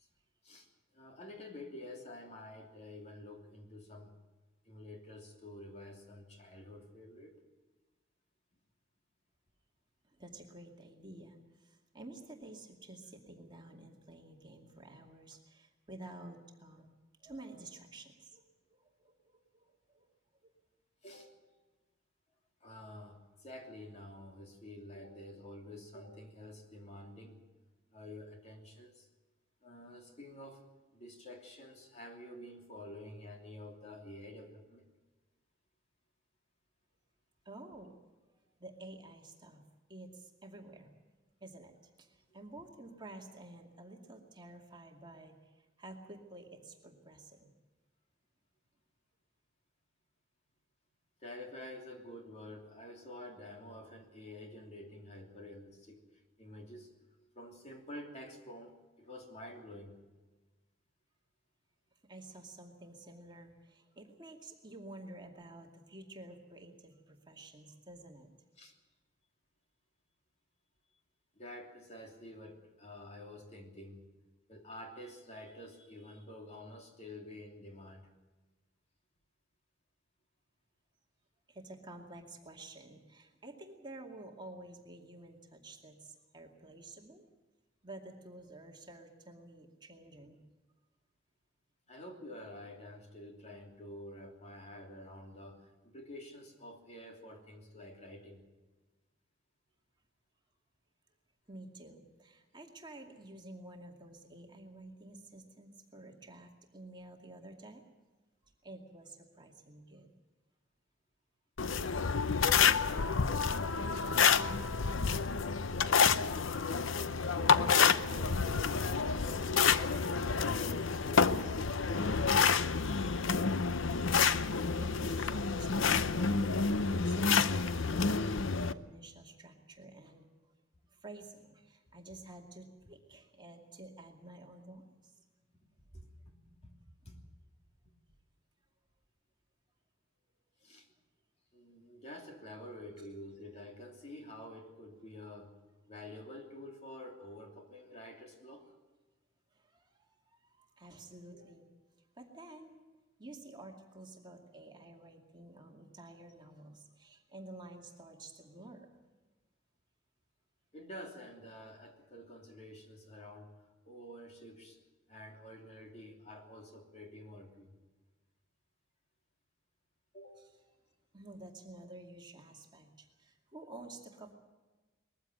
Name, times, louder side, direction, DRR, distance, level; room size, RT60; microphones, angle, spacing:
voice 1, 0.9-4.1 4.6-7.4 21.0-21.3 22.6-27.4 27.9-29.1 29.6-30.6 30.9-34.9 51.2-56.0 56.4-56.9 57.3-60.0 68.6-68.7 71.3-74.1 74.5-78.1 91.9-98.4 117.3-122.4 135.9-136.7 137.0-137.2 140.6-140.9 141.5-145.5 145.9-148.7 151.3-151.5 160.7-163.5 163.8-164.8 165.1-167.7 170.1-170.4, left 1 dB, 35° left, 2 dB, 3.1 m, -49 dB
voice 2, 10.0-16.9 17.2-18.4 18.7-20.1 20.4-20.5 37.4-38.0 38.6-39.6 39.9-40.9 41.4-47.5 62.1-68.3 81.5-87.3 87.8-90.4 101.5-107.8 108.6-110.1 124.5-130.3 130.9-135.2 135.9-136.0 137.0-137.1 143.0-143.1 149.5-151.7 152.2-152.8 153.2-158.9 170.4-170.5 171.1-174.3, right 2 dB, 25° right, 1 dB, 2.4 m, -51 dB
sound 1, 111.6-128.7, left 5 dB, 80° left, 0.7 m, -29 dB
21.0 x 15.0 x 9.3 m, 1.2 s
head